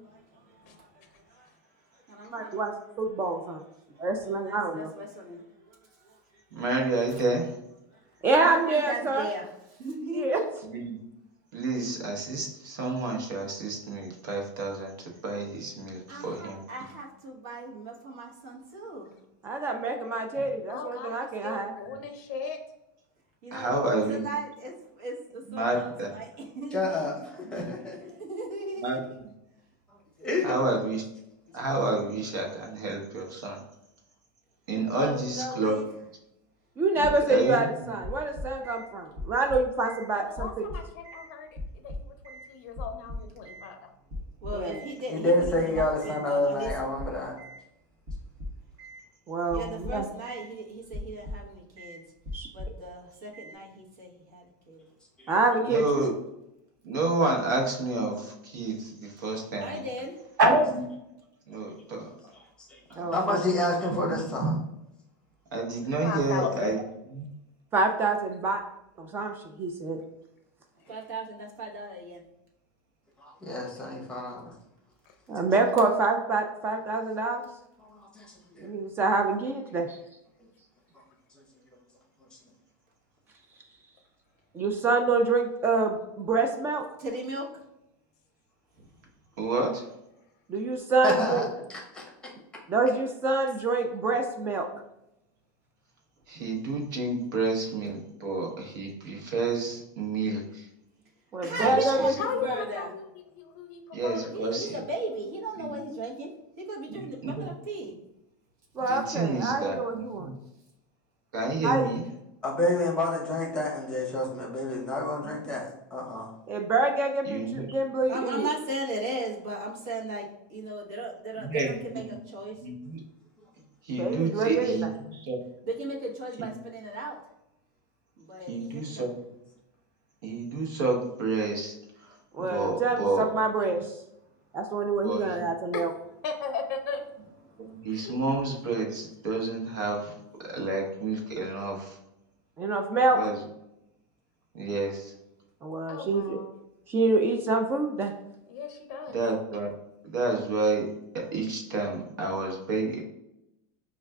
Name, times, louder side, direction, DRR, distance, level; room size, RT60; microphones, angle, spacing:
voice 1, 0.0-1.5 1.9-2.6 3.9-5.8 6.0-6.2 7.1-7.2 7.9-8.0 8.4-10.4 16.1-19.1 23.4-23.7 24.0-26.9 28.1-29.0 34.9-35.8 44.4-46.7 49.5-52.0 52.5-54.8 55.7-55.8 59.6-60.2 70.9-72.2 87.0-87.6 88.8-88.9 101.4-102.9 104.3-106.3 106.6-108.0 118.1-122.6 125.6-127.2 128.2-129.0 137.4-137.8, right 2 dB, 65° right, -1 dB, 1.0 m, -37 dB
voice 2, 2.3-3.6 4.0-4.9 8.2-9.3 10.2-10.4 19.4-21.7 36.8-40.5 44.5-44.8 49.3-50.1 52.3-52.5 55.3-56.0 63.0-63.4 67.7-68.6 69.0-70.0 75.3-77.5 78.6-80.0 84.5-86.8 90.5-91.4 92.7-94.7 101.3-102.1 108.8-110.3 111.6-111.9 116.5-118.5 124.0-124.7 132.3-133.8 134.5-135.9 142.6-143.2 145.6-146.4 146.9-148.1, right 3 dB, 20° right, 5 dB, 0.3 m, -26 dB
voice 3, 6.5-7.5 10.6-11.0 11.5-14.9 15.2-16.9 20.4-20.5 23.5-24.2 25.5-26.2 27.4-27.7 28.8-29.3 30.4-31.0 31.5-33.6 34.7-35.8 36.9-37.9 55.6-56.1 56.8-59.8 60.4-60.8 61.5-62.1 62.9-63.4 64.1-64.6 65.5-66.8 67.1-67.3 89.4-89.8 96.3-100.7 101.6-102.1 103.9-104.8 105.6-105.7 106.9-107.5 108.8-110.3 111.3-112.0 115.2-115.3 117.2-117.7 121.4-122.1 122.6-123.0 123.8-125.4 126.4-126.5 128.5-129.2 130.2-133.2 133.7-133.8 135.0-135.5 137.7-140.1 140.5-142.0 143.1-143.4 144.5-145.1 149.1-149.7 150.0-150.9 151.1-153.0, right 3 dB, 90° right, 1 dB, 1.0 m, -30 dB
voice 4, 20.7-21.2 21.4-22.6 40.1-41.5 41.7-43.9 66.0-66.7 70.8-70.9 102.2-103.1 103.3-104.3 135.7-135.8 136.2-137.0 137.9-138.2 145.9-146.6 148.5-149.2, left 6 dB, 60° left, 5 dB, 0.5 m, -36 dB
voice 5, 26.7-28.1 30.2-30.6 45.1-47.3 55.2-55.3 62.7-62.8 63.1-64.5 73.2-74.5 77.8-78.7 91.0-92.0 112.4-116.3, left 2 dB, 10° left, -2 dB, 0.8 m, -29 dB
sound 1, 37.0-37.7 38.0-38.9 39.2-40.1 40.4-41.3 41.6-42.5 42.7-43.7 44.1-44.9 45.4-46.2 46.6-47.6 48.1-49.0 49.5-50.5 50.9-51.5 51.8-52.0 52.2-52.8 53.3-53.5, left 2 dB, 40° right, 1.3 m, -39 dB
6.2 x 2.4 x 2.3 m, 0.85 s
supercardioid pair, 145°, 10 cm